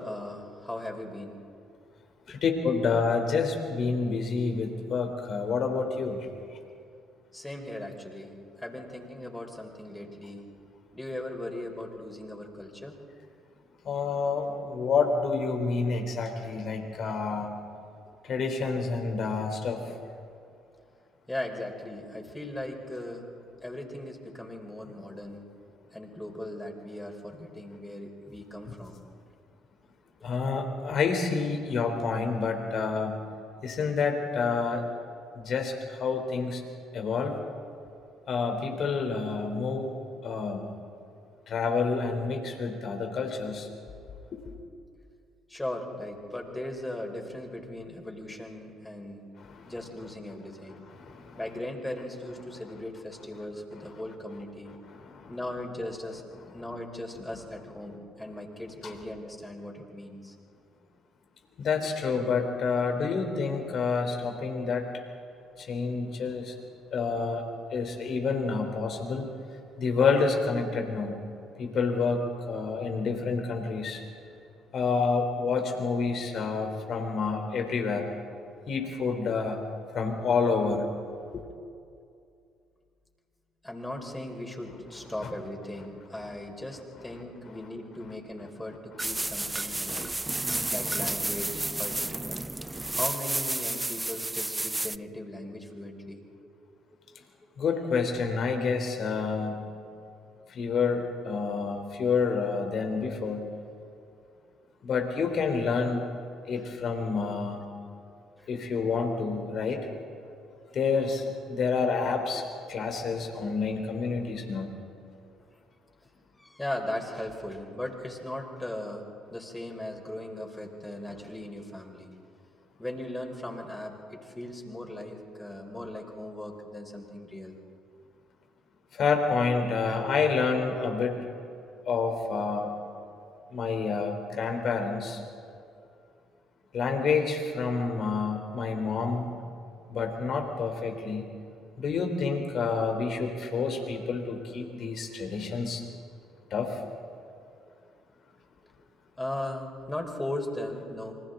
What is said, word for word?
Uh, how have you been? Pretty good. Uh, just been busy with work. Uh, what about you? Same here, actually. I've been thinking about something lately. Do you ever worry about losing our culture? Uh, what do you mean exactly? Like uh, traditions and uh, stuff? Yeah, exactly. I feel like uh, everything is becoming more modern and global that we are forgetting where we come from. Uh, I see your point, but uh, isn't that uh, just how things evolve? Uh, people uh, move, uh, travel, and mix with other cultures. Sure, like, but there's a difference between evolution and just losing everything. My grandparents used to celebrate festivals with the whole community. Now it's just us. Now it's just us at home, and my kids barely understand what it means. That's true, but uh, do you think uh, stopping that changes uh, is even uh, possible? The world is connected now. People work uh, in different countries, uh, watch movies uh, from uh, everywhere, eat food uh, from all over. I'm not saying we should stop everything. I just think we need to make an effort to keep something alive, like language, for example. How many young people still speak their native language fluently? Good question. I guess uh, fewer, uh, fewer uh, than before. But you can learn it from uh, if you want to, right? There's there are apps, classes, online communities now. Yeah, that's helpful, but it's not uh, the same as growing up with uh, naturally in your family. When you learn from an app, it feels more like uh, more like homework than something real. Fair point. Uh, I learned a bit of uh, my uh, grandparents' language from uh, my mom, but not perfectly. Do you think uh, we should force people to keep these traditions tough? Uh, not force them, no.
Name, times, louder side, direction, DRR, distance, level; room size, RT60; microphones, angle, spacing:
voice 1, 0.0-1.3 7.3-10.4 10.9-12.9 21.3-23.2 23.6-25.5 25.9-29.0 45.5-49.3 49.7-50.8 51.4-54.7 55.3-56.2 56.5-60.3 78.4-78.5 83.6-90.3 90.7-92.7 92.9-96.5 96.9-97.0 108.4-108.5 116.4-122.1 122.8-127.5 149.2-151.1, left 1 dB, 10° left, 1 dB, 4.5 m, -38 dB
voice 2, 2.3-6.2 13.8-17.5 18.2-19.8 30.2-33.2 33.6-34.8 35.3-36.6 36.9-37.3 38.3-39.9 40.2-40.7 41.5-43.7 44.5-44.6 49.4-49.7 50.7-51.4 54.9-55.3 58.8-58.9 61.6-64.9 65.6-66.5 66.9-67.4 67.7-69.3 69.8-71.1 71.6-74.0 74.7-78.1 78.7-79.6 79.9-80.9 81.3-81.4 90.3-90.7 92.6-93.0 97.6-99.6 100.5-103.5 104.8-106.0 106.5-107.6 108.5-109.8 110.7-112.4 112.7-114.7 128.9-131.2 131.9-132.7 133.5-135.2 136.7-139.4 139.9-141.3 141.8-145.8 146.5-146.8, left 5 dB, 55° left, 4 dB, 3.7 m, -28 dB
sound 1, 89.0-95.0, right 2 dB, 15° right, 0.5 m, -31 dB
28.5 x 24.5 x 4.0 m, 2.5 s
hypercardioid pair, 50°, 0 cm